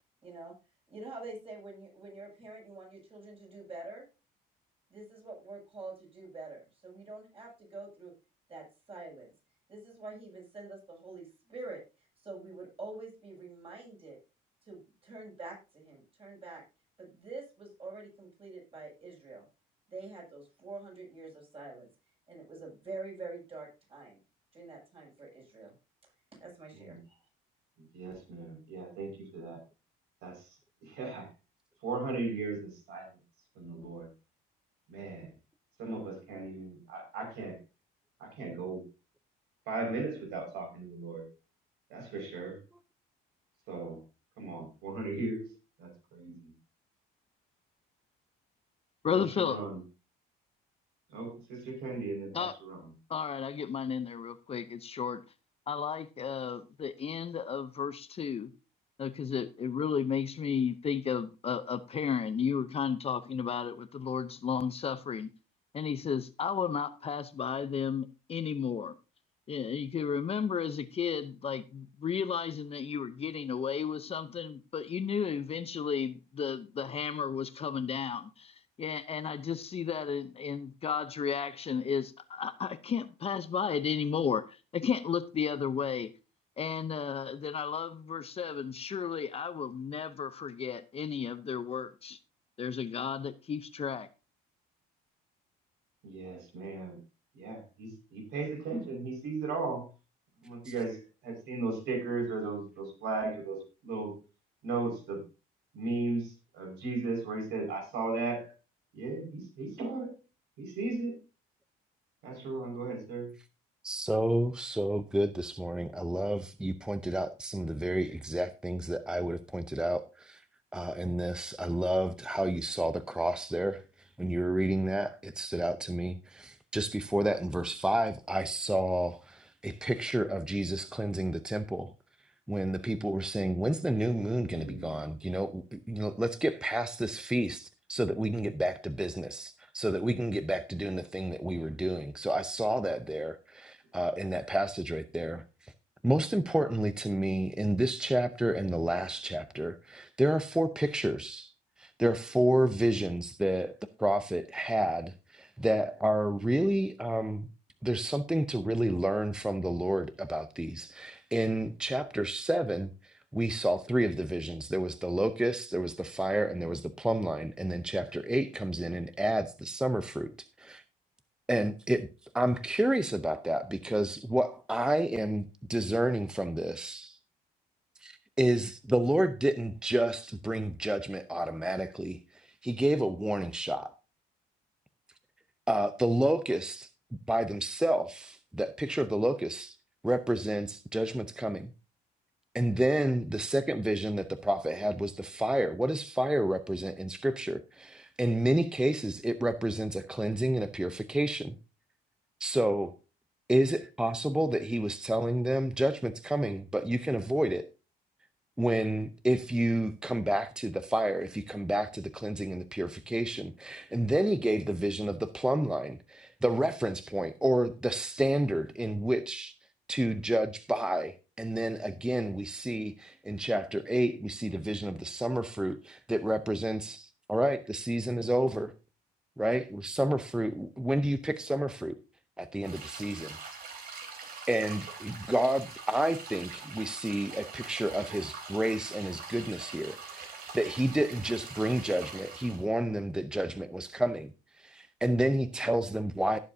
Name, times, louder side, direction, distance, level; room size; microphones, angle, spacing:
voice 1, 0.2-0.5 0.9-4.1 4.9-8.1 8.5-9.3 9.7-11.8 12.2-14.2 14.6-16.6 17.0-19.5 19.9-21.9 22.3-24.2 24.5-25.7 26.3-27.2, right 3 dB, 35° right, 7.3 m, -46 dB
voice 2, 27.9-29.6 30.2-31.3 31.8-33.2 33.6-34.1 34.9-35.3 35.8-37.6 38.2-38.8 39.7-41.3 41.9-42.6 43.7-44.0 44.4-45.5 45.8-46.5 49.1-49.8 51.1-52.9 96.0-97.0 97.3-99.9 100.4-104.2 104.6-105.2 105.7-108.5 108.9-110.2 110.6-111.1 112.2-113.3 134.4-135.0, right 3 dB, 85° right, 5.4 m, -37 dB
voice 3, 49.0-49.6 52.3-52.5 53.1-55.2 55.7-58.5 59.0-65.3 65.7-68.9 69.5-86.1 86.6-92.2 92.6-94.1, left 7 dB, 35° left, 0.7 m, -33 dB
voice 4, 113.8-120.4 120.7-123.8 124.2-131.9 132.5-145.7 146.0-151.5 151.8-153.7 154.0-157.5 157.8-170.8 171.5-172.1 172.3-177.2 178.0-183.9 185.7-186.9 187.3-189.8 190.0-191.7 192.5-201.5 202.4-202.9 203.5-207.6 208.6-219.5 219.9-228.7 229.4-231.9 232.4-233.4 234.5-244.3 244.6-246.4, right 1 dB, 5° right, 0.6 m, -30 dB
sound 1, 232.6-242.7, right 5 dB, 60° right, 3.7 m, -44 dB
18.0 x 7.4 x 2.8 m
cardioid pair, 110°, 17 cm